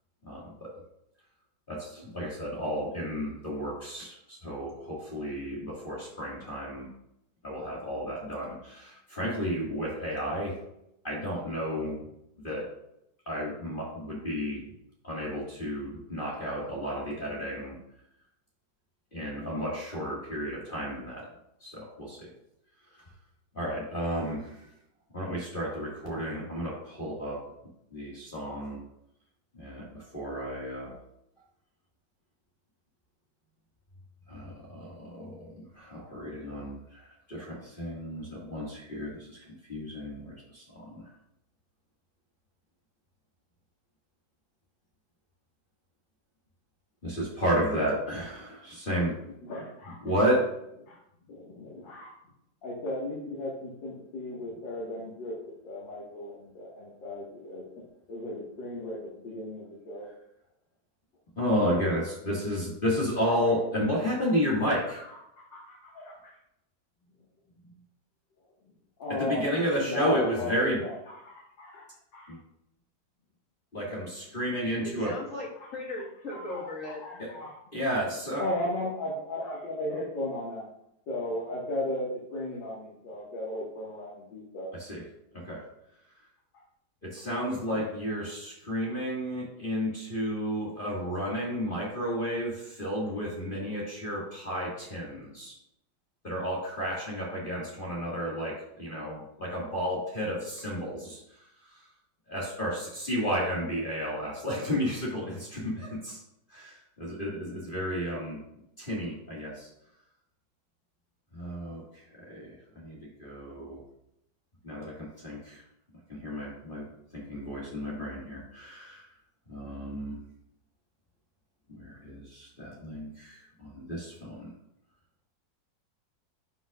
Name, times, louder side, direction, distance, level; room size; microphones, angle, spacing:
voice 1, 0.2-0.7 1.7-6.9 7.4-10.5 11.0-12.0 12.4-12.7 13.3-14.6 15.0-17.8 19.1-21.3 21.6-22.3 22.9-23.0 23.5-24.7 25.1-27.4 27.9-28.8 29.5-30.9 34.3-41.1 47.0-49.1 50.0-50.4 61.4-65.0 69.2-70.8 72.3-72.4 73.7-75.1 77.7-78.4 84.7-85.0 85.4-85.6 87.0-95.5 96.2-101.9 102.3-106.2 106.5-108.4 108.8-109.7 111.3-113.8 114.6-115.6 116.1-116.9 117.1-119.0 119.5-120.2 121.8-124.5, equal, 30° left, 2.1 m, -32 dB
voice 2, 49.4-50.0 50.8-51.0 51.3-52.1 52.6-57.6 58.1-60.1 64.8-66.4 69.0-69.5 69.8-71.8 72.1-72.3 75.6-75.7 76.3-77.6 78.4-80.7 81.1-84.7 87.7-87.8, left 1 dB, 85° left, 2.5 m, -36 dB
voice 3, 74.8-77.0, left 2 dB, 45° left, 2.1 m, -38 dB
11.5 x 5.8 x 2.5 m
omnidirectional pair, 1.9 m